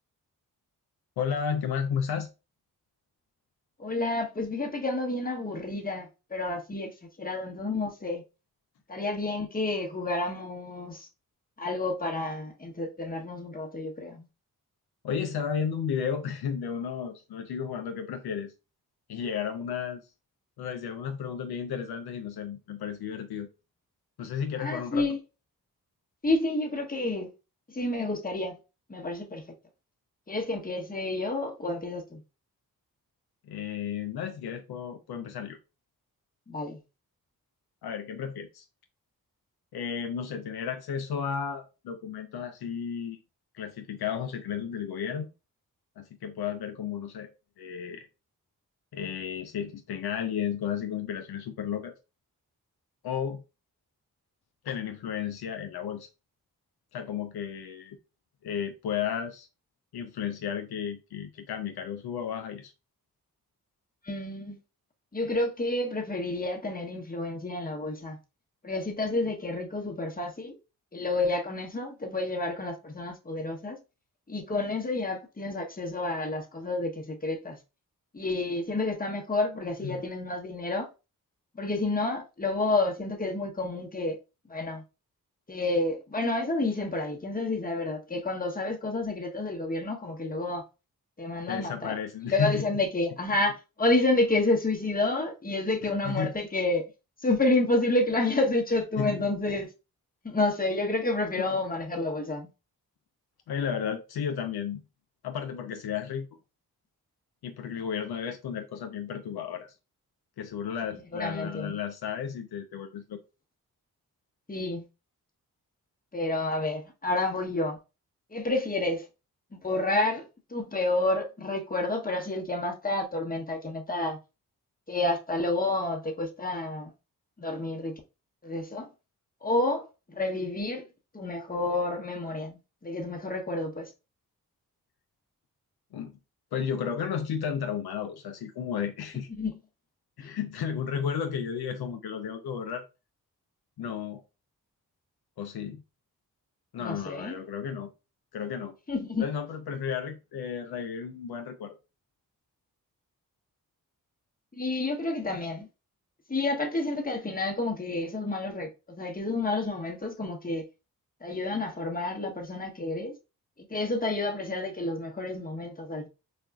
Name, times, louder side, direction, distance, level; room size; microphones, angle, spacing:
voice 1, 1.2-2.3 15.0-18.5 19.1-20.0 20.6-23.5 24.2-25.0 33.5-35.6 37.8-38.6 39.7-43.2 43.5-45.3 46.0-47.3 47.6-48.1 48.9-51.9 53.0-53.4 54.6-56.1 56.9-58.0 58.4-59.5 59.9-62.7 79.8-80.0 91.5-92.7 96.0-96.3 99.0-99.3 101.3-101.6 103.5-104.8 105.2-106.3 107.4-109.7 110.4-113.2 135.9-136.2 136.5-139.3 140.2-142.8 143.8-144.2 145.4-145.8 146.7-147.9 148.3-148.7 149.2-151.7, left 7 dB, 80° left, 0.5 m, -33 dB
voice 2, 3.8-6.9 7.2-8.2 8.9-11.1 11.6-14.3 24.6-25.2 26.2-27.3 27.7-28.6 28.9-29.4 30.3-32.2 36.5-36.8 64.0-64.6 65.1-68.2 68.6-70.6 70.9-73.8 74.3-77.6 78.1-80.9 81.5-84.2 84.5-84.8 85.5-90.6 91.2-92.0 92.3-96.9 97.2-99.7 100.2-102.5 111.1-111.8 114.5-114.9 116.1-117.8 118.3-119.0 119.5-124.2 124.9-126.9 127.4-128.0 128.4-128.9 129.4-130.9 131.1-133.9 139.3-139.6 146.8-147.4 148.9-149.2 154.5-155.7 156.3-158.7 159.0-160.7 161.2-163.1 163.6-166.1, left 2 dB, 25° left, 1.0 m, -29 dB
4.1 x 2.3 x 2.3 m
cardioid pair, 40°, 38 cm